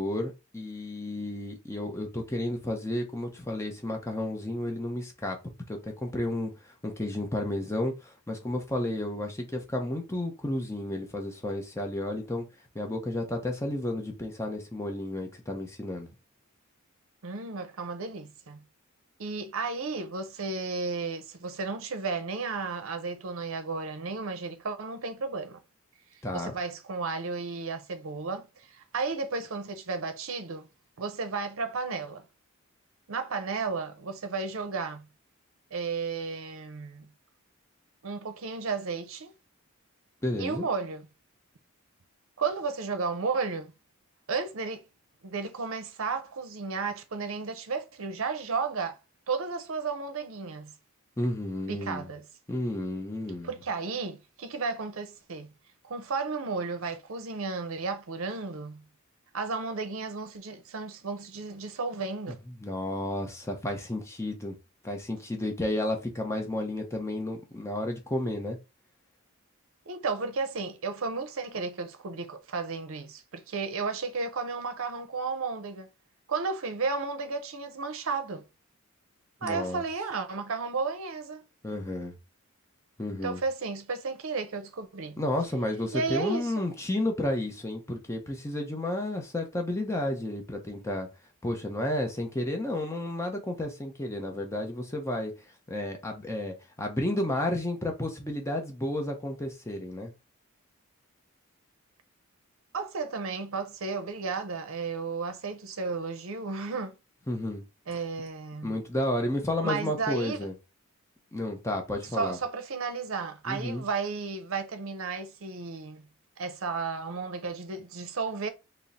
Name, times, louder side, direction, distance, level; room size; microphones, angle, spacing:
voice 1, 0.0-5.4 5.7-12.4 12.7-16.1 26.2-26.5 40.2-40.7 51.2-52.1 52.5-53.5 62.6-64.5 64.8-68.6 79.4-79.8 81.6-82.1 83.0-83.4 85.2-91.1 91.4-95.3 95.7-100.1 107.3-107.6 108.6-110.5 111.3-112.4 113.5-113.9, left 1 dB, 15° left, 0.7 m, -32 dB
voice 2, 17.2-18.6 19.2-25.6 26.3-30.7 31.0-32.2 33.1-35.1 35.7-37.1 38.0-39.3 40.4-41.1 42.4-43.7 44.3-44.8 45.2-49.0 49.3-50.7 51.7-52.2 53.4-55.5 55.8-58.8 59.3-62.4 69.9-75.9 76.3-78.4 79.4-81.4 83.2-85.2 85.9-86.7 102.7-106.9 107.9-108.8 109.6-110.4 112.1-116.1 116.4-118.5, right 4 dB, 65° right, 0.6 m, -33 dB
3.6 x 2.0 x 4.0 m
head